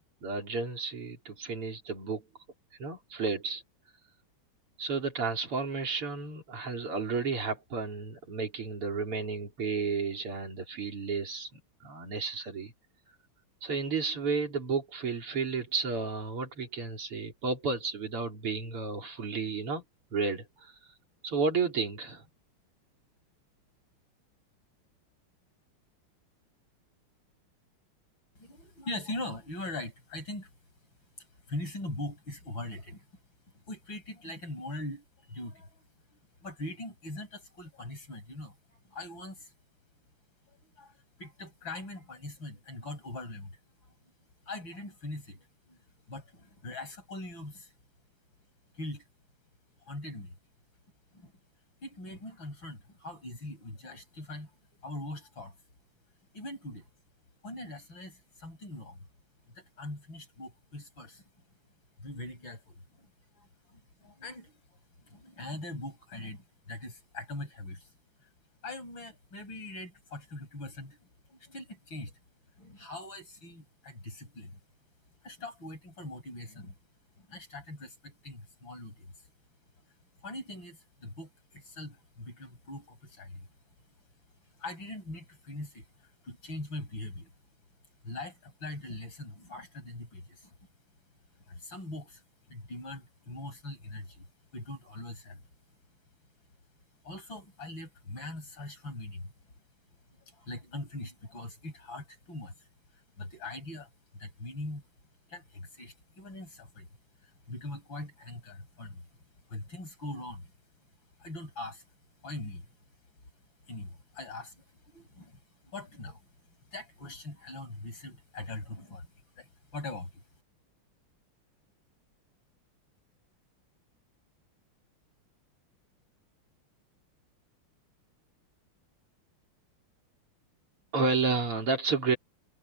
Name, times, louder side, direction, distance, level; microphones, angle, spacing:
voice 1, 0.2-2.2 2.8-3.6 4.8-12.7 13.6-19.8 20.1-20.7 21.2-22.2 130.9-132.2, right 4 dB, 85° right, 4.8 m, -32 dB
voice 2, 28.4-30.5 31.2-33.1 33.5-35.8 36.1-38.6 38.8-39.5 40.5-43.6 44.5-45.8 46.1-47.7 48.7-49.0 49.9-50.4 51.1-51.3 51.8-54.5 54.8-55.6 56.3-56.9 57.4-59.0 59.5-61.2 62.0-64.6 65.0-67.9 68.2-68.3 68.6-72.2 72.6-74.6 75.2-76.7 77.3-79.1 80.2-83.5 84.6-87.3 88.0-90.5 91.4-92.2 92.5-94.3 94.5-95.4 97.0-99.3 100.2-102.7 102.9-104.8 105.3-106.9 107.2-109.1 109.5-110.5 111.2-111.8 112.2-112.7 113.7-116.3 116.7-120.2, left 2 dB, 60° left, 7.3 m, -42 dB
omnidirectional pair, 2.4 m